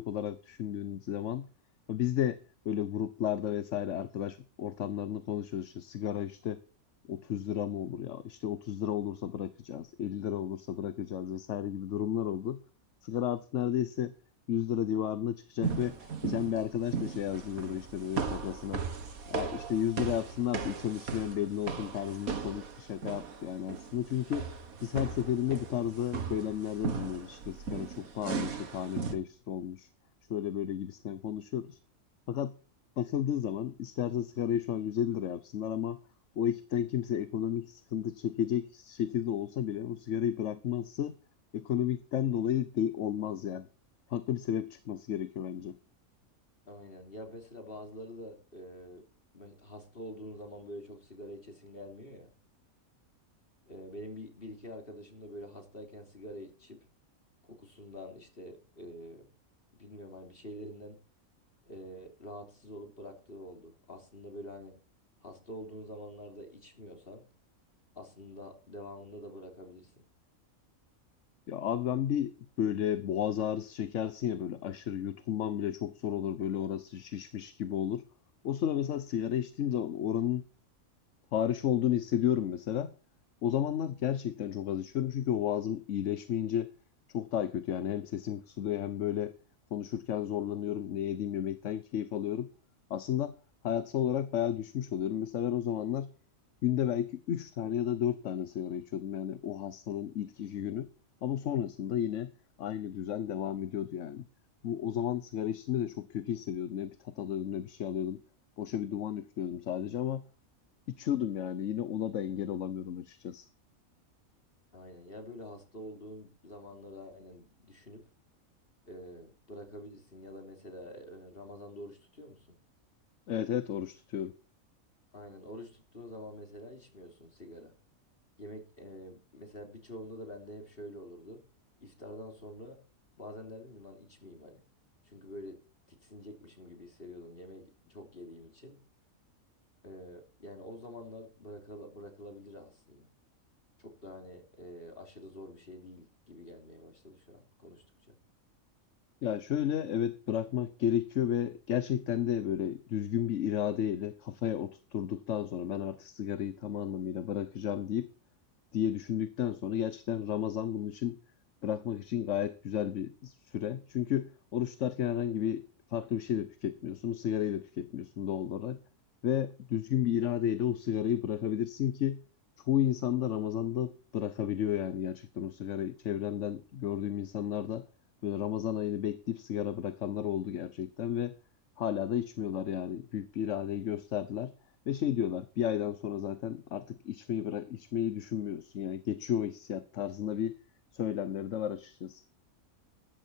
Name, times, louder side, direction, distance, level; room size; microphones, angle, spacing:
voice 1, 0.0-1.5 1.9-2.4 2.6-6.6 7.1-12.6 13.0-14.1 14.5-15.9 16.2-18.8 19.3-24.5 24.8-29.9 30.3-31.8 32.3-32.5 33.0-36.0 36.4-41.1 41.5-43.7 44.1-45.8 71.5-78.0 78.4-80.5 81.3-82.9 83.4-86.7 87.1-89.3 89.7-92.5 92.9-93.4 93.6-96.1 96.6-100.9 101.2-102.3 102.6-104.2 104.6-108.2 108.6-110.2 111.0-113.5 123.3-124.3 149.2-158.1 158.7-161.2 161.6-165.6 165.9-168.8 169.2-172.2 172.6-177.9 178.2-181.4 181.8-184.5 184.9-190.6 190.9-192.2, left 10 dB, 60° left, 1.1 m, -32 dB
sound 1, 15.6-29.1, right 5 dB, 80° right, 2.1 m, -37 dB
voice 2, 46.7-49.0 49.3-52.3 53.7-56.8 57.4-59.2 59.7-61.0 61.6-64.7 65.2-67.3 67.9-70.0 114.7-118.0 118.9-122.6 125.1-127.7 128.4-131.4 131.8-132.8 133.2-134.6 135.0-135.6 135.9-138.8 139.8-143.1 143.8-148.1, left 1 dB, 40° left, 3.4 m, -47 dB
13.5 x 11.0 x 4.4 m
omnidirectional pair, 1.5 m